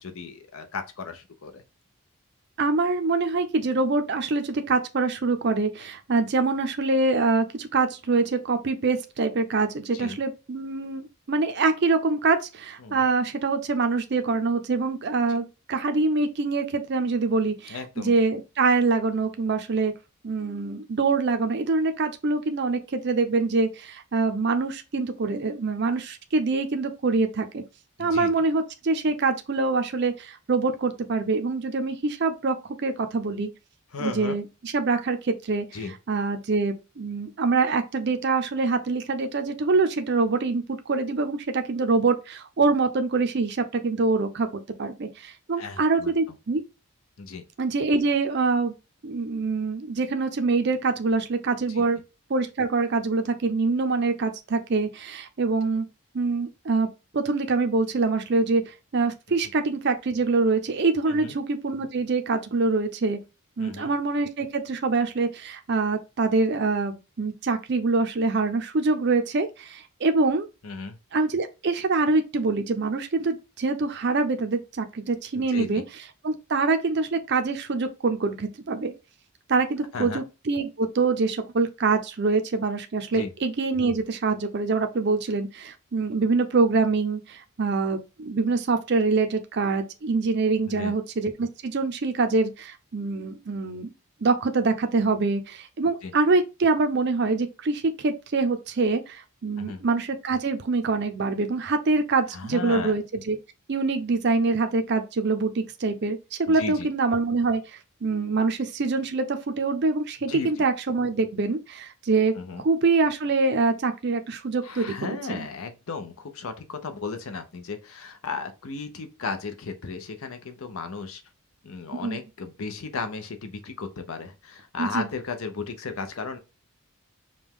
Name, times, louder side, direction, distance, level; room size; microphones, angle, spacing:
voice 1, 0.0-1.6 9.9-10.2 12.8-13.1 17.7-18.1 28.0-28.3 33.9-34.4 35.7-35.9 45.6-46.1 47.2-47.4 51.7-51.8 61.1-61.3 63.6-63.9 70.6-71.0 75.4-75.8 79.9-80.2 83.1-83.3 90.7-91.0 96.0-96.1 99.6-99.8 102.3-102.9 106.5-106.9 110.3-110.5 112.3-112.6 114.6-121.2 121.6-126.4, left 4 dB, 70° left, 0.6 m, -35 dB
voice 2, 2.6-19.9 20.2-27.6 28.0-32.5 32.8-33.5 34.0-35.7 36.1-46.6 47.6-48.7 49.0-52.0 52.3-55.8 56.1-56.9 57.1-58.6 58.9-63.2 63.6-70.5 71.1-75.8 76.2-78.9 79.5-93.9 94.2-103.4 103.7-115.5 121.9-122.2 124.8-125.1, right 3 dB, 50° right, 0.5 m, -25 dB
5.0 x 2.3 x 3.5 m
head